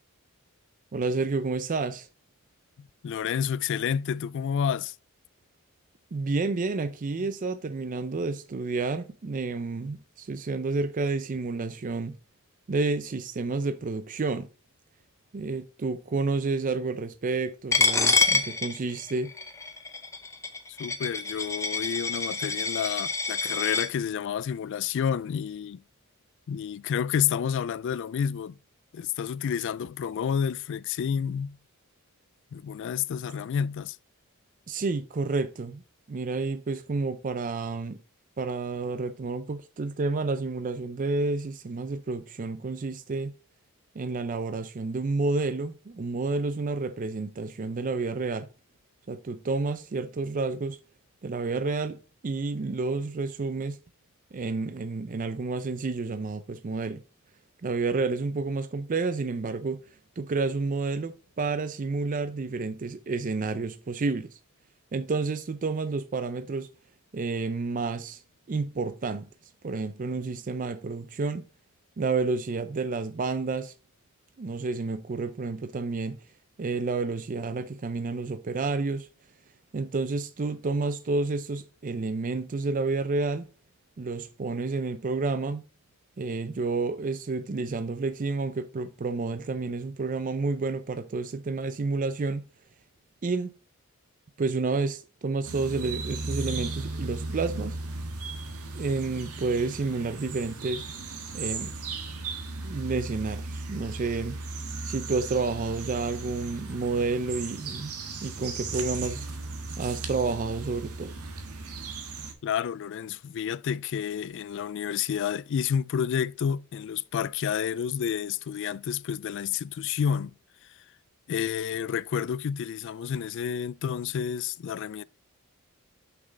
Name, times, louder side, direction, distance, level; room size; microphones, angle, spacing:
voice 1, 0.9-2.1 6.1-12.2 12.7-14.5 15.3-19.3 34.7-35.8 36.1-38.0 38.4-43.3 44.0-48.5 49.1-50.8 51.2-53.8 54.3-57.0 57.6-59.8 60.2-64.4 64.9-66.7 67.1-68.2 68.5-69.3 69.6-71.5 72.0-73.7 74.4-76.2 76.6-79.1 79.7-83.5 84.0-85.6 86.2-92.5 93.2-93.5 94.4-97.8 98.7-100.9 101.3-101.7 102.6-104.4 104.8-107.9 108.2-109.3 109.8-111.1, right 3 dB, 35° right, 0.4 m, -30 dB
voice 2, 2.8-4.9 7.2-7.3 20.7-25.8 26.5-28.6 28.9-31.6 32.5-34.0 112.4-120.3 121.3-125.0, left 8 dB, 55° left, 0.3 m, -30 dB
Coin (dropping), 17.7-23.9, left 3 dB, 15° left, 0.7 m, -27 dB
sound 1, 95.4-112.3, right 3 dB, 80° right, 1.4 m, -36 dB
6.3 x 6.0 x 3.7 m
head